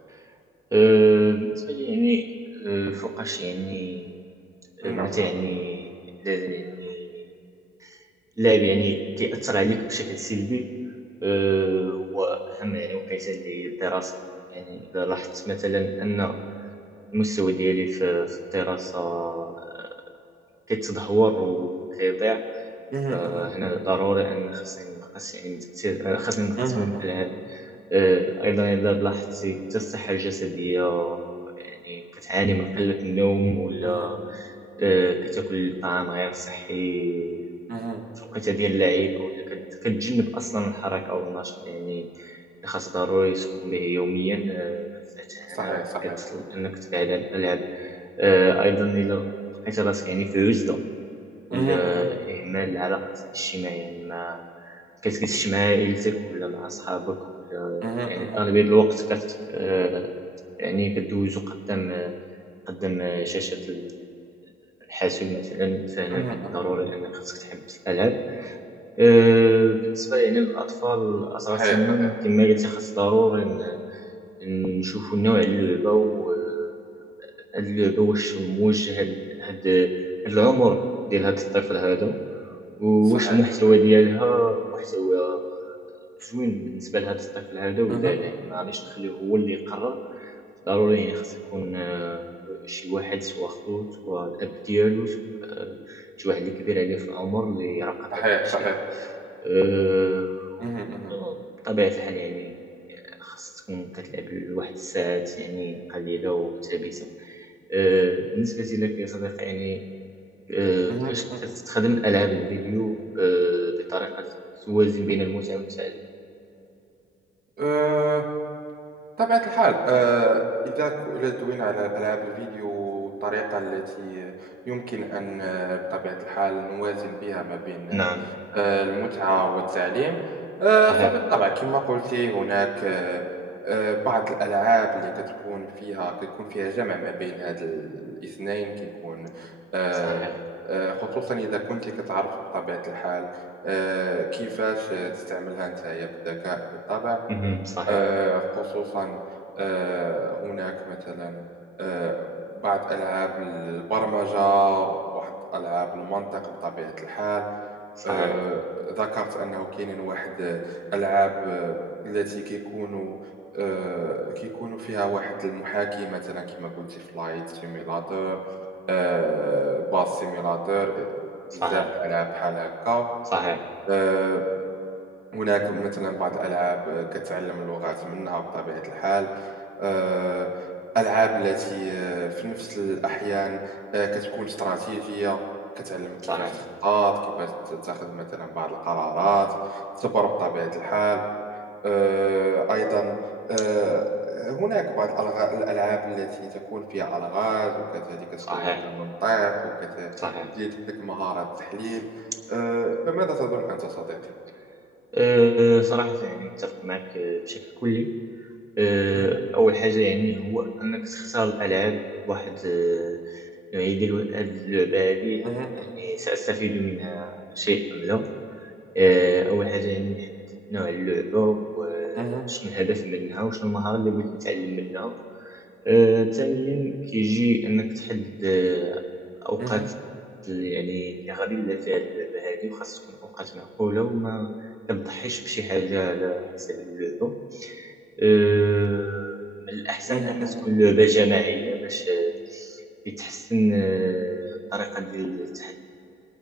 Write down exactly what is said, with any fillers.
آآ بالنسبة لي يعني آآ فوقاش يعني آآ معناتها يعني ال يعني اللعب يعني كيأثّر عليك بشكل سلبي، آآ هو أهم يعني وقيتة اللي هي الدراسة، يعني إذا لاحظت مثلًا أن المستوى ديالي في في الدراسة آه، كيتدهور وكيضيع، اهم، اهم، فهنا ضروري أن خاصني نقّص يعني من التأثير، آآ خاصني نقّص من اهم، الألعاب. آآ أيضًا إذا لاحظتِ حتى الصحة الجسدية يعني كتعاني من قلة النوم ولا اهم، آآ كتاكل طعام غير صحّي اهم، في الوقيتة ديال اللعب أولا كت كتجنب أصلًا الحركة والنشاط يعني اللي خاص ضروري تقوم به يوميًا، آآ صحيح، فهنا صحيح. كتطلب أنك تبعد عن الألعاب. آآ أيضًا إلا لقيتِ راسِك يعني في عُزلة اهم، ولا اهم، إهمال العلاقات الاجتماعية يعني ما كتجلسش مع عائلتك ولا مع صحابك ولا اهم، يعني اهم، أغلبية الوقت كت آآ يعني كدوزو قدّام قدّام شاشة ال الحاسوب مثلًا، فهنا اهم، اهم. ضروري أنك خاصك تحبس الألعاب. آآ بالنسبة يعني للأطفال الأصغر صحيح، سنًا صحيح. كما قلتِ خاص ضروري ن نشوفوا نوع اللعبة و هاد اللعبة واش موجهة لهاد هاد العمر ديال هاد الطفل هذا، وواش صحيح، المحتوى صحيح. ديالها محتوى زوين بالنسبة لهاد الطفل هذا ولا اهم، لا، يعني ما غاديش نخلّيه هو اللي يقرر، ضروري يعني خاص يكون آه، شي واحد سوا خوت سوا الأب ديالو سوا شي واحد اللي كبير عليه في العمر اللي يراقب هاد صحيح، الأشياء. صحيح. آآ اهم، اهم. وبطبيعة الحال يعني خاص تكون كتلعب لواحد الساعات يعني قليلة وثابتة. آآ بالنسبة لك يا صديقي يعني آآ اهم، كيفاش اهم. كتستخدم ألعاب الفيديو آآ بطريقة توازن بين المتعة والتعلم؟ آآ بطبيعة الحال آآ إذا ك إذا دوينا على ألعاب الفيديو والطريقة التي يمكن أن آه، بطبيعة الحال نوازن بها ما بين نعم، آآ المتعة والتعليم، آآ صحيح، فبالطبع كما قلتِ هناك آآ بعض الألعاب اللي كتكون فيها كيكون فيها جمع ما بين هاد ال الاثنين كيكون آآ صحيح، آآ خصوصًا إذا كنتِ كتعرفي بطبيعة الحال آآ كيفاش آه، تستعملها نتايا بذكاء بالطبع. اهم، صحيح، آآ خصوصًا آآ هناك مثلًا آآ بعض ألعاب البرمجة، وبعض ألعاب المنطق بطبيعة الحال. صحيح، آآ ذكرت أنه كاينين واحد آه، ألعاب آه، التي كيكونوا آآ كيكونوا فيها واحد المحاكي مثلًا كما قلتِ Flight Simulator، آآ Bus Simulator، آآ بزاف صحيح، الألعاب بحال هاكا. صحيح، آآ هناك مثلًا بعض الألعاب آه، كتعلّم اللغات منها بطبيعة الحال. آآ ألعاب التي آه، في نفس الأحيان آآ كتكون استراتيجية، كتعلّمك كيفاش صحيح، تخطّط، كيفاش ت تاخذ مثلًا بعض القرارات، تصبر بطبيعة الحال. آآ أيضًا آآ هناك بعض الألغا الألعاب التي تكون فيها ألغاز وكذلك تطوّر صحيح، المنطق وكت صحيح. تزيد لك مهارة التحليل. آآ فماذا تظن أنت صديقي؟ آآ صراحةً يعني متّفق معاك آه، بشكل كلّي. آآ اهم، أول حاجة يعني هو أنك تختار الألعاب بواحد آآ نوعية ديال هاد اللعبة هادي اهم، اهم، يعني سأستفيد منها شيء أم لا. آآ أول حاجة يعني نحدد نوع اللعبة اهم، وشنو الهدف منها وشنو المهارة اللي بغيت نتعلم منها. آآ ثانيًا كيجي أنك تحدد آه، اهم، أوقات يعني اللي غادي نلعب فيها اللعبة هادي وخاص تكون أوقات معقولة وما كتضحيش بشي حاجة على حساب اللعبة. آآ من الأحسن اهم، أنها اهم، تكون لعبة جماعية باش يتحسّن آه، الطريقة ديال التحدّي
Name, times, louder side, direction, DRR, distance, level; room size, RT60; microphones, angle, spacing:
voice 1, 0.7-2.2 2.5-4.1 4.8-7.3 7.8-8.0 8.4-10.6 11.2-14.1 14.5-16.4 17.1-19.9 20.7-22.4 23.1-37.4 38.2-49.2 49.6-50.8 51.5-60.1 60.6-62.1 62.7-64.1 64.9-68.6 69.0-74.0 74.4-76.7 77.2-82.2 82.4-85.8 86.2-90.4 90.7-95.2 95.4-98.5 99.0-99.1 99.4-100.6 101.1-101.4 101.6-102.6 103.2-109.8 110.5-114.3 114.7-115.9 127.9-128.3 130.9-131.1 140.0-140.3 147.3-148.0 158.0-158.4 171.6-171.9 173.3-173.6 186.3-186.6 198.4-198.8 200.2-200.5 201.9-202.0 205.1-208.1 208.8-212.0 212.3-215.6 216.0-218.3 218.6-220.3 220.7-229.0 229.4-229.9 230.4-242.8 243.1-245.8, right 2 dB, 15° right, 6 dB, 1.0 m, -25 dB
voice 2, 4.8-5.3 22.9-23.5 26.6-27.1 33.8-34.1 37.7-38.0 45.5-46.2 51.5-52.0 57.8-58.4 66.1-66.6 71.5-72.1 83.1-83.4 87.9-88.1 98.1-98.8 100.6-101.2 110.9-111.4 117.6-118.2 119.2-128.0 128.5-133.2 133.6-140.2 140.6-142.3 142.5-147.2 147.9-149.2 149.6-151.4 151.8-152.3 152.6-157.4 158.0-161.7 162.0-163.1 163.5-168.4 168.9-171.3 171.5-173.0 173.9-174.4 175.3-179.5 179.8-180.7 180.9-185.4 185.8-186.5 186.8-187.5 187.8-191.2 191.8-193.2 193.5-196.3 196.7-198.2 198.5-199.7 200.0-200.3 200.6-200.7 201.0-204.2 209.1-209.4 215.4-216.0 222.1-222.5 229.6-229.9 240.1-240.6, right 3 dB, 50° right, 1 dB, 1.7 m, -26 dB
19.0 x 8.8 x 3.4 m, 2.8 s
cardioid pair, 90°, 20 cm